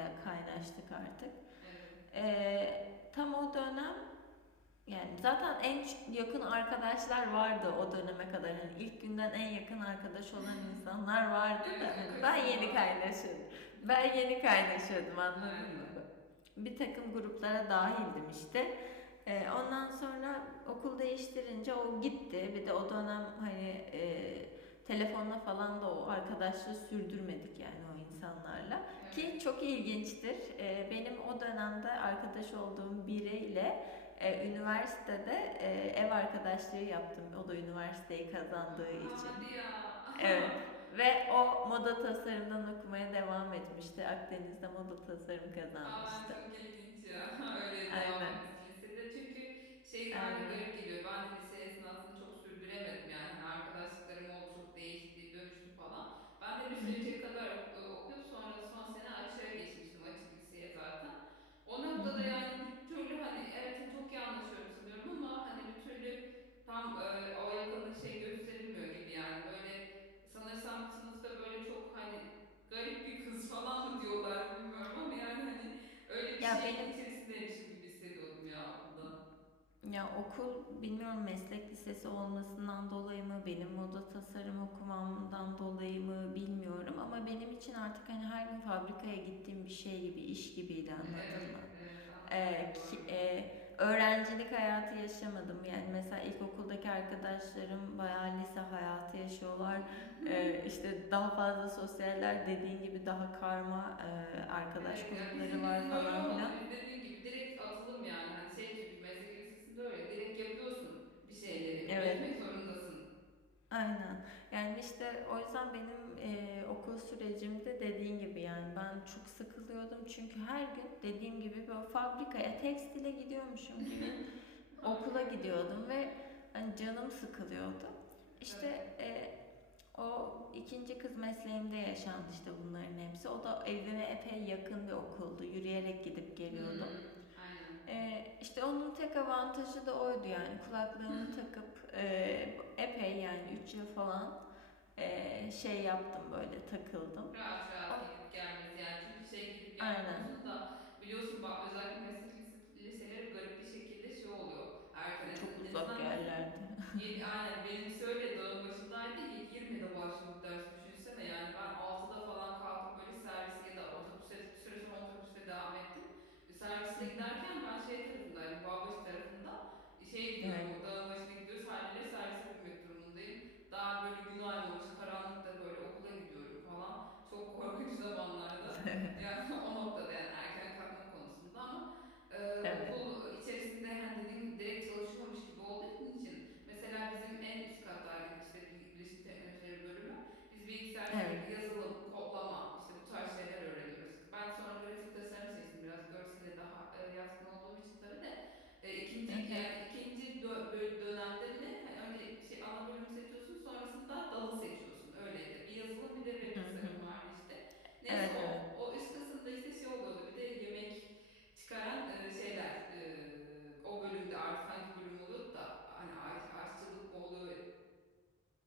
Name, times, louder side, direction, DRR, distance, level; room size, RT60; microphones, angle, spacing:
voice 1, 0.0-2.9 3.1-4.1 4.9-16.0 16.6-39.4 40.2-40.5 40.9-46.4 47.9-48.4 50.1-50.6 56.8-57.1 61.9-62.3 76.4-77.0 79.8-91.6 91.9-106.6 111.9-112.2 113.7-124.1 124.8-128.0 128.4-129.3 129.9-136.9 137.3-137.4 137.9-141.3 141.8-147.3 147.9-148.0 149.8-150.3 155.4-157.3 163.9-164.0 167.0-167.3 170.4-170.7 178.6-179.2 182.6-182.9 191.1-191.4 199.3-199.6 206.6-207.1 208.1-208.6, left 5 dB, 75° left, 6 dB, 0.3 m, -40 dB
voice 2, 1.6-1.9 10.4-10.7 11.6-12.7 13.7-13.9 15.3-15.9 29.0-29.3 38.7-40.5 45.8-66.4 66.7-72.2 72.7-79.1 90.9-93.1 99.6-100.6 104.8-110.9 111.2-113.0 123.8-124.3 124.7-125.5 125.9-126.1 128.5-128.8 136.5-137.1 137.3-137.8 141.1-141.4 147.3-152.4 152.7-156.3 156.9-208.5 208.7-217.5, right 1 dB, 70° right, -5 dB, 0.6 m, -46 dB
5.8 x 2.5 x 2.4 m, 1.5 s
head